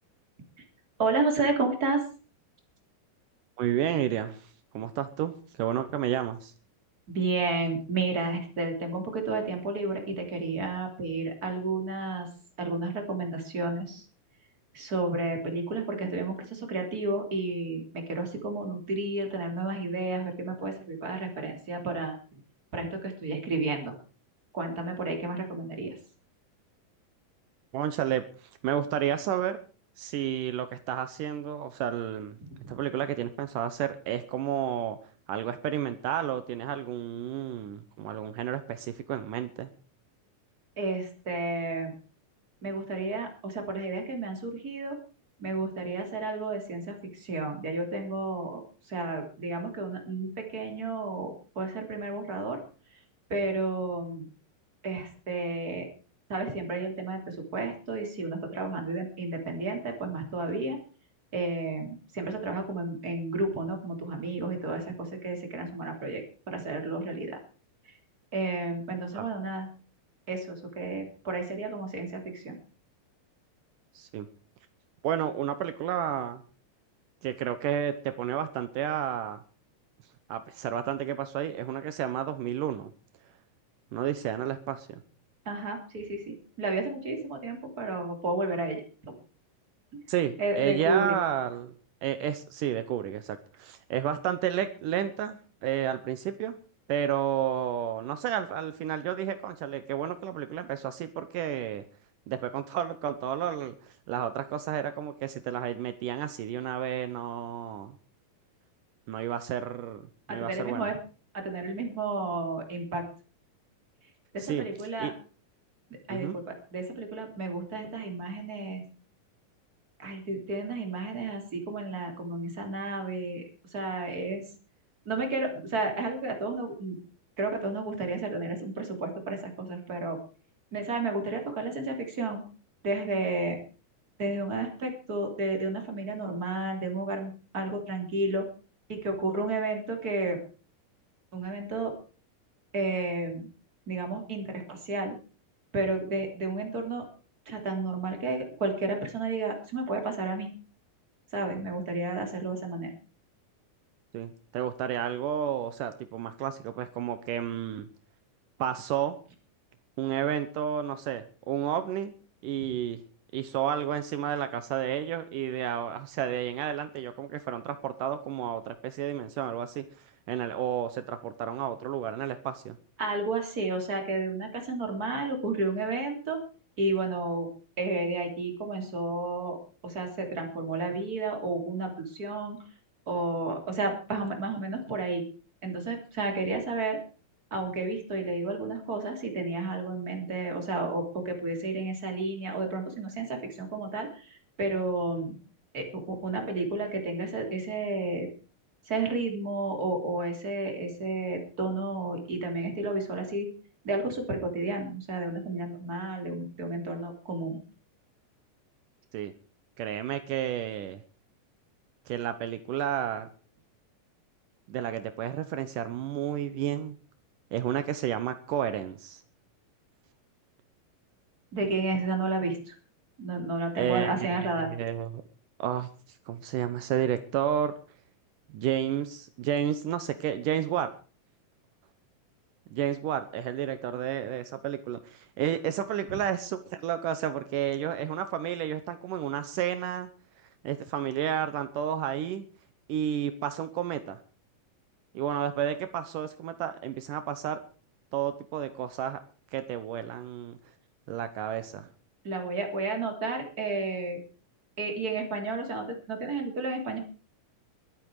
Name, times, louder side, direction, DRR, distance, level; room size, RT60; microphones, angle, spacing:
voice 1, 1.0-2.0 7.1-12.3 12.6-14.0 14.7-22.2 22.7-23.9 24.5-26.0 32.6-32.7 40.8-42.0 42.6-45.0 45.4-48.6 48.9-52.6 53.3-54.2 54.8-55.9 56.3-60.8 61.3-67.4 67.9-68.0 68.3-69.7 70.3-72.6 85.5-89.1 89.9-90.0 90.4-91.1 110.3-111.0 111.3-113.0 114.3-115.1 115.9-118.8 120.0-123.4 123.7-124.4 125.1-127.0 127.4-130.2 130.7-132.4 132.8-133.6 134.2-138.5 138.9-140.4 141.3-142.0 142.7-143.5 143.9-145.2 145.7-147.1 147.5-150.5 151.3-152.9 173.0-176.4 176.8-177.5 177.8-182.6 183.1-185.2 185.6-187.0 187.5-195.3 195.7-198.3 198.9-203.5 203.8-207.6 221.5-222.8 223.2-224.7 252.2-254.2 254.8-257.0, right 3 dB, 25° right, 4 dB, 3.5 m, -32 dB
voice 2, 3.6-6.5 27.7-29.6 30.0-32.4 32.7-35.0 35.3-39.7 69.1-69.3 74.0-74.3 75.0-76.4 77.2-79.4 80.3-82.9 83.9-85.0 90.1-91.7 92.0-96.6 96.9-101.8 102.3-108.0 109.1-110.0 110.3-110.9 114.4-114.7 115.0-115.1 116.1-116.4 154.1-157.9 158.6-159.2 160.0-162.1 162.4-163.0 163.3-169.8 170.3-172.8 209.1-209.3 209.8-211.0 212.1-213.3 214.7-217.0 217.5-219.2 223.8-224.1 224.6-225.1 225.6-225.9 226.3-227.7 228.5-230.9 232.7-240.1 240.6-242.5 242.9-244.2 245.1-247.6 248.1-249.2 249.5-250.6 251.1-251.9, right 10 dB, 80° right, 11 dB, 2.5 m, -31 dB
23.0 x 8.9 x 4.8 m, 0.37 s
omnidirectional pair, 3.8 m